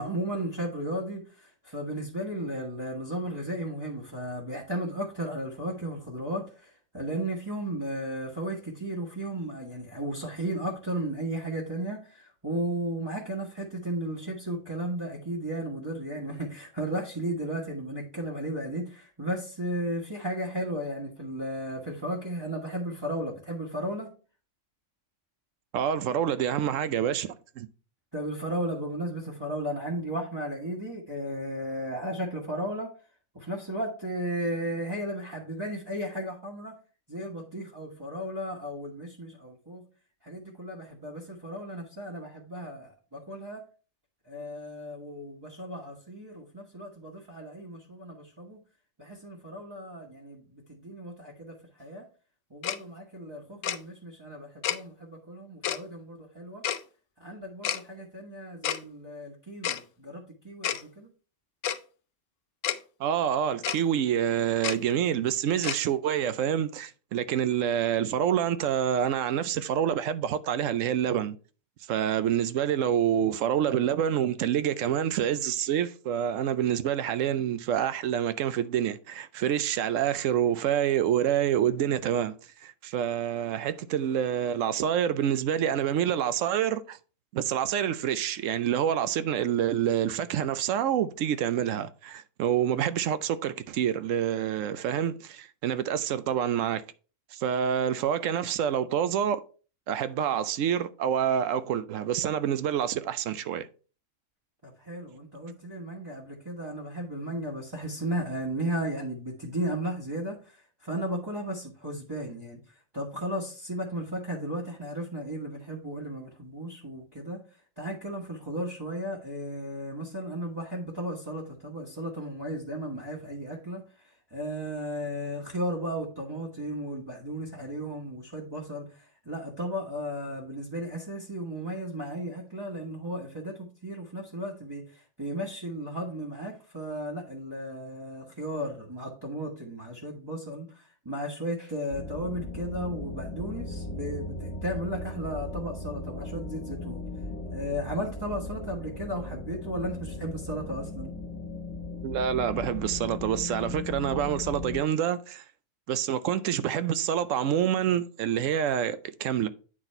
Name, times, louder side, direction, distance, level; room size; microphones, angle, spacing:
voice 1, 0.0-24.1 28.1-32.9 33.3-36.7 37.1-39.8 40.2-43.6 44.3-48.6 49.0-51.5 51.8-52.0 52.5-56.6 57.2-61.1 104.6-110.6 110.8-112.6 112.9-117.4 117.8-123.8 124.3-147.0 147.5-151.1, right 1 dB, 20° right, 1.3 m, -35 dB
voice 2, 25.7-27.7 63.0-71.4 71.9-87.0 87.3-96.8 97.3-99.4 99.9-103.7 152.0-155.4 155.9-159.5, right 9 dB, 85° right, 1.0 m, -27 dB
Tick-tock, 52.6-52.8 53.6-53.8 54.6-54.8 55.6-55.8 56.6-56.8 57.6-57.8 58.6-58.8 59.6-59.8 60.6-60.8 61.6-61.8 62.6-62.8 63.6-63.8 64.6-64.8 65.6-65.8, left 10 dB, 80° left, 1.0 m, -29 dB
sound 1, 141.9-154.8, left 2 dB, 55° left, 1.7 m, -37 dB
8.8 x 4.1 x 4.4 m
omnidirectional pair, 1.3 m